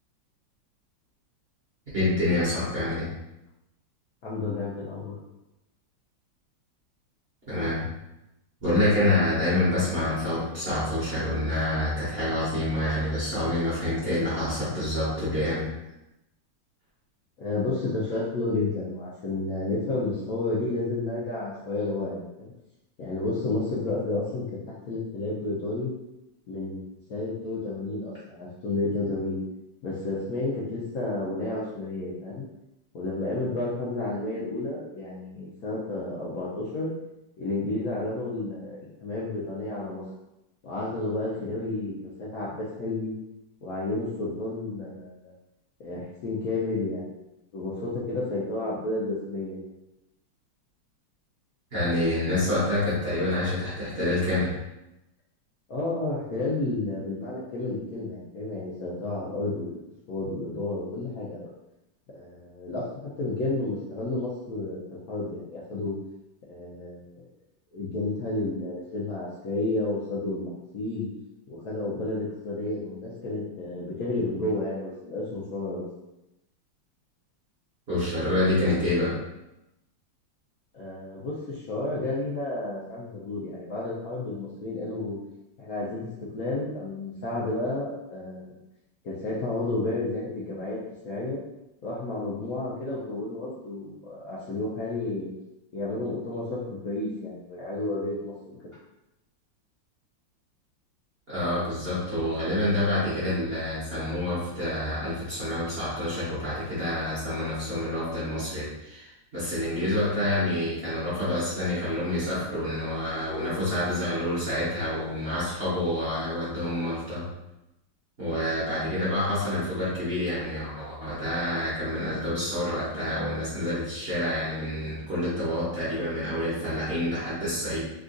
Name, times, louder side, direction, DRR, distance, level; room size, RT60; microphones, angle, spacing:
voice 1, 1.9-3.1 7.5-7.8 8.6-15.6 51.7-54.5 77.9-79.1 101.3-117.3 118.2-127.8, left 1 dB, 45° right, -10 dB, 0.9 m, -27 dB
voice 2, 4.2-5.2 17.4-22.5 23.0-24.5 24.9-25.9 26.5-29.4 29.8-32.5 32.9-36.9 37.4-40.0 40.6-43.1 43.6-45.3 45.8-47.1 47.5-49.7 55.7-59.8 60.1-61.4 62.1-64.8 65.1-66.0 66.5-67.3 67.7-71.1 71.5-75.9 80.7-85.2 85.6-86.1 86.3-88.6 89.0-91.4 91.8-95.3 95.7-98.6, left 2 dB, 65° left, -8 dB, 0.9 m, -31 dB
3.6 x 2.3 x 2.5 m, 0.92 s
omnidirectional pair, 2.1 m